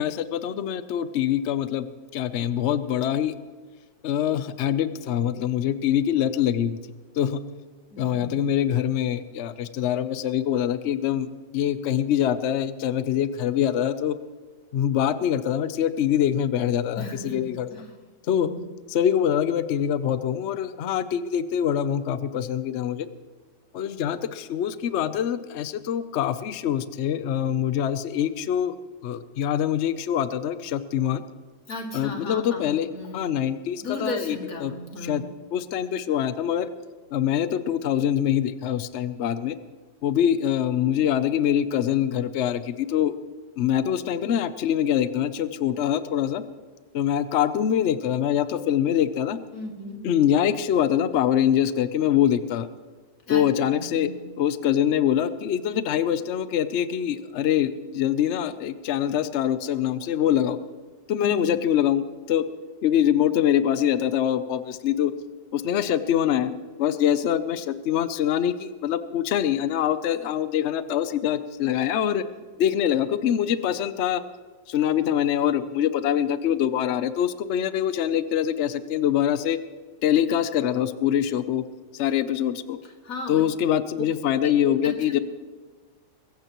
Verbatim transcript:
मैं सच बताऊँ तो मैं तो टीवी का मतलब क्या कहें बहुत बड़ा ही अ, एडिक्ट था मतलब मुझे टीवी की लत लगी हुई थी। तो अ, यहाँ तक मेरे घर में या रिश्तेदारों में सभी को पता था कि एकदम ये कहीं भी जाता है, चाहे मैं किसी के घर भी आता था तो बात नहीं करता था, मैं सीधा टीवी देखने बैठ जाता था किसी के भी घर जाऊँ। तो सभी को पता था कि मैं टीवी का बहुत वो हूँ और हाँ, टीवी देखते हुए बड़ा हूँ, काफ़ी पसंद भी था मुझे। और जहाँ तक शोज़ की बात है तो ऐसे तो काफ़ी शोज़ थे अ, मुझे आज से एक शो अ, याद है मुझे एक शो आता था शक्तिमान अ, अच्छा, मतलब वो हाँ, तो हाँ। पहले हुँ। हाँ, नाइंटीज़ का था एक दूरदर्शन का। अ, शायद हुँ। उस टाइम पे शो आया था मगर अ, मैंने तो टू थाउज़ेंड्स में ही देखा उस टाइम बाद में। वो भी अ, मुझे याद है कि मेरी कज़िन घर पे आ रखी थी तो मैं तो उस टाइम पे ना एक्चुअली में क्या देखता था, मैं जब छोटा था थोड़ा-सा तो मैं कार्टून भी नहीं देखता था, मैं या तो फ़िल्में देखता था हुँ, हुँ। या एक शो आता था पावर रेंजर्स करके मैं वो देखता था। तो अच्छा। अचानक से उस कज़िन ने बोला कि एकदम से ढाई बजते हैं वो कहती है कि अरे जल्दी ना एक चैनल था स्टार उत्सव नाम से वो लगाओ। तो मैंने पूछा क्यों लगाऊँ? तो क्योंकि रिमोट तो मेरे पास ही रहता था ऑ ऑब्वियसली तो उसने कहा शक्तिमान आया है। बस जैसा मैं शक्तिमान सुना नहीं कि मतलब पूछा नहीं है ना आओ त आओ देखा ना ताओ सीधा लगाया और देखने लगा क्योंकि मुझे पसंद था, सुना भी था मैंने और मुझे पता भी नहीं था कि वो दोबारा आ रहा है। तो उसको कहीं न कहीं वो चैनल एक तरह से कह सकते हैं दोबारा से टेलीकास्ट कर रहा था उस पूरे शो को, सारे एपिसोड्स को। हाँ, तो और उसके बाद से मुझे फ़ायदा ये हो गया कि अच्छा। जब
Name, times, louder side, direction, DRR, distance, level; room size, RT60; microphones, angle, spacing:
voice 1, 0.0-1.9 2.1-3.3 4.0-6.8 7.2-7.4 8.0-14.1 14.7-17.7 18.3-18.5 18.9-23.1 23.7-28.8 29.0-31.2 31.9-32.9 33.1-34.4 34.6-34.7 35.0-35.2 35.5-36.7 37.1-39.6 40.0-43.1 43.6-46.4 46.9-49.4 50.0-52.7 53.3-54.1 54.4-60.6 61.1-62.4 62.8-65.1 65.5-66.5 66.8-72.2 72.6-74.2 74.7-79.6 80.0-81.6 81.9-82.8 83.3-85.2, left 10 dB, 75° left, 12 dB, 0.6 m, -24 dB
voice 2, 7.9-8.3 17.0-17.9 18.4-18.6 31.7-33.3 33.8-35.3 49.5-50.0 53.3-54.3 61.2-61.5 82.8-83.4 84.0-84.1 84.4-85.2, left 1 dB, 50° left, 1 dB, 2.6 m, -36 dB
22.5 x 14.5 x 3.0 m, 1.4 s
omnidirectional pair, 1.9 m